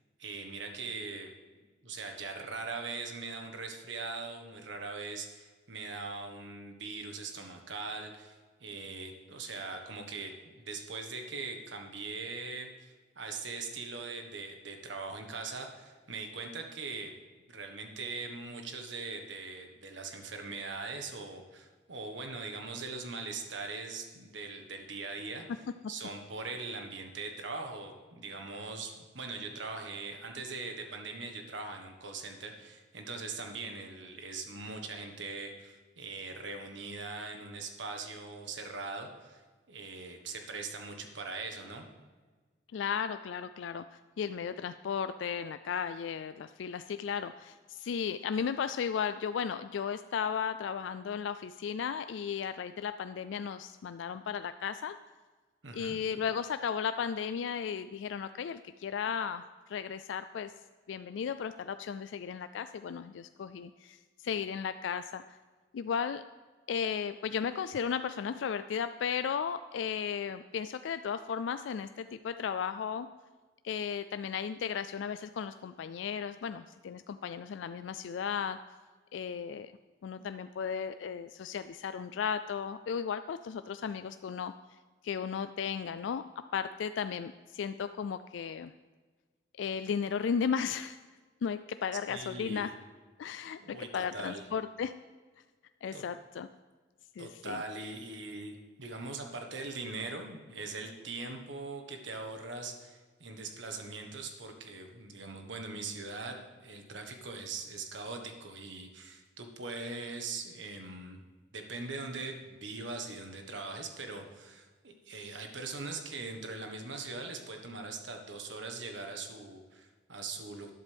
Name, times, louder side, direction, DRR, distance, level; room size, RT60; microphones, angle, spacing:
voice 1, 0.2-1.3 1.8-17.1 17.5-25.4 25.9-39.4 39.7-41.8 55.6-56.0 92.1-92.7 93.6-94.5 95.9-96.0 97.2-111.2 111.5-120.7, right 3 dB, 85° right, 4 dB, 1.4 m, -41 dB
voice 2, 42.7-55.0 55.7-60.5 60.9-65.2 65.7-66.2 66.7-73.1 73.6-78.6 79.1-79.7 80.0-84.5 85.0-86.2 86.5-88.7 89.6-91.0 91.4-92.7 93.2-94.9 95.8-96.5 97.2-97.6, left 7 dB, 85° left, 11 dB, 0.3 m, -35 dB
12.0 x 11.0 x 3.5 m, 1.4 s
head